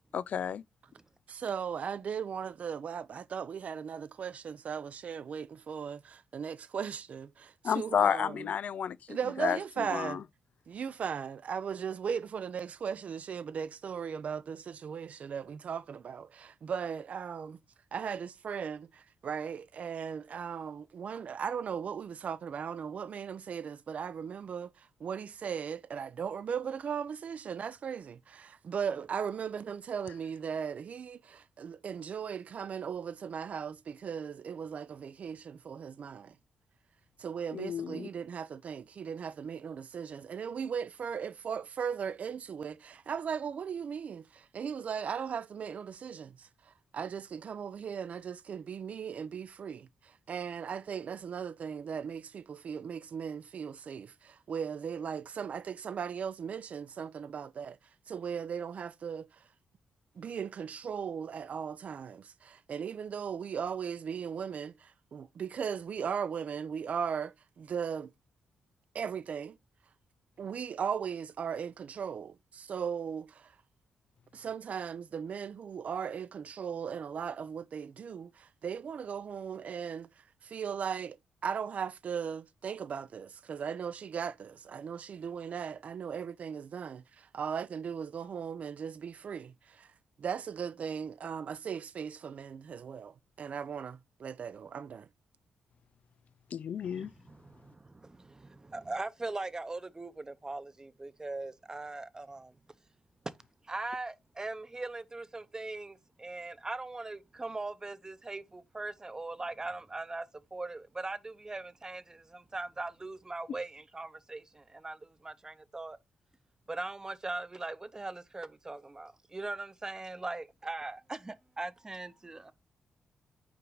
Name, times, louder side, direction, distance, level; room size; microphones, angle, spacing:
voice 1, 0.1-0.6 7.6-9.0 9.4-10.2 37.5-38.1 96.5-97.1, left 8 dB, 65° left, 0.3 m, -31 dB
voice 2, 1.3-8.5 9.1-10.2 10.7-17.6 17.9-24.7 25.0-36.3 37.2-46.5 46.9-49.9 50.3-57.8 58.1-59.3 60.2-68.1 68.9-69.5 70.4-73.5 74.3-80.1 80.4-81.2 81.4-89.9 90.2-95.1, right 7 dB, 60° right, 0.6 m, -37 dB
voice 3, 96.8-102.5 103.7-110.3 110.5-116.0 116.7-122.5, right 2 dB, 25° right, 0.9 m, -40 dB
5.9 x 4.6 x 3.9 m
supercardioid pair, 55°, 3 cm